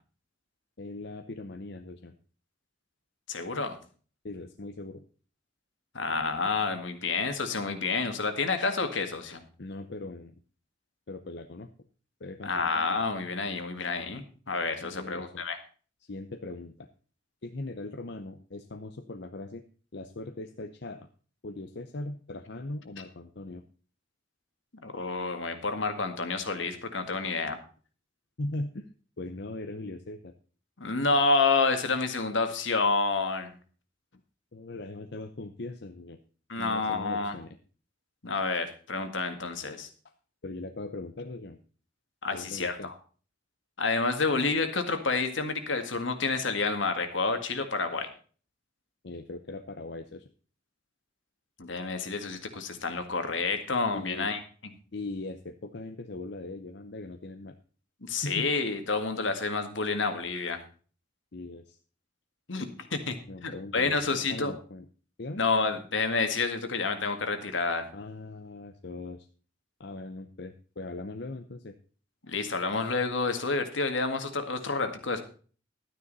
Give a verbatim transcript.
Es la piromanía, socio. ¿Seguro? Eso es muy seguro. Ah, muy bien, socio, muy bien. ¿Usted la tiene acaso o qué, socio? No, pero, pero pues la conozco. Ustedes continúen. Ah, muy bien ahí, muy bien ahí. A ver, socio, Bueno, socio. pregúnteme. Siguiente pregunta. ¿Qué general romano es famoso por la frase "La suerte está echada"? ¿Julio César, Trajano o Marco Antonio? Uy, me voy por Marco Antonio Solís porque no tengo ni idea. Pues no, era Julio César. No, esa era mi segunda opción. No, la demás estaba confianza, señor. No, son las No. opciones. A ver, pregúntame entonces. Pero yo le acabo de preguntar, yo. Ah, sí, Pregúntame usted. cierto. Además de Bolivia, ¿qué otro país de América del Sur no tiene salida al mar? ¿Ecuador, Chile o Paraguay? Eh, creo que era Paraguay, socio. Déjeme decirle, socito, que usted está en lo correcto. Bien Y, ahí. y hace poca gente se burla de ellos, anda, que no tienen mal. Sí, todo el mundo le hace más bullying a Bolivia. Y es, me pregúntame. Bueno, Ah, bueno, socito. bueno. Dígame. No, déjeme decirle, socito, que ya me tengo que retirar. Ah, sos. Ah, bueno, pues, pues hablamos luego entonces. Listo, hablamos luego. Estuvo divertido y le damos otro, otro ratico después.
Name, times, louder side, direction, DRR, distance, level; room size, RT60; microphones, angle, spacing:
voice 1, 0.8-2.1 4.2-5.0 9.6-10.3 11.1-11.7 12.2-12.6 14.8-15.5 16.0-16.9 17.4-19.6 19.9-21.1 21.4-23.6 28.4-30.3 34.5-36.2 36.6-37.6 40.0-40.1 40.4-41.6 42.3-42.9 49.0-50.3 53.9-54.3 54.9-57.5 58.2-58.5 61.3-61.8 63.3-64.9 65.2-65.4 67.9-69.3 69.8-71.8, left 2 dB, 60° left, 7 dB, 0.8 m, -40 dB
voice 2, 3.3-3.8 5.9-9.4 12.4-15.6 24.8-27.6 30.8-33.5 36.5-37.4 38.2-39.9 42.2-42.9 43.8-48.1 51.6-54.4 58.0-60.6 62.5-63.2 63.4-64.5 65.4-67.9 72.3-75.3, left 4 dB, 80° left, 7 dB, 2.0 m, -29 dB
12.0 x 9.6 x 4.1 m, 0.40 s
head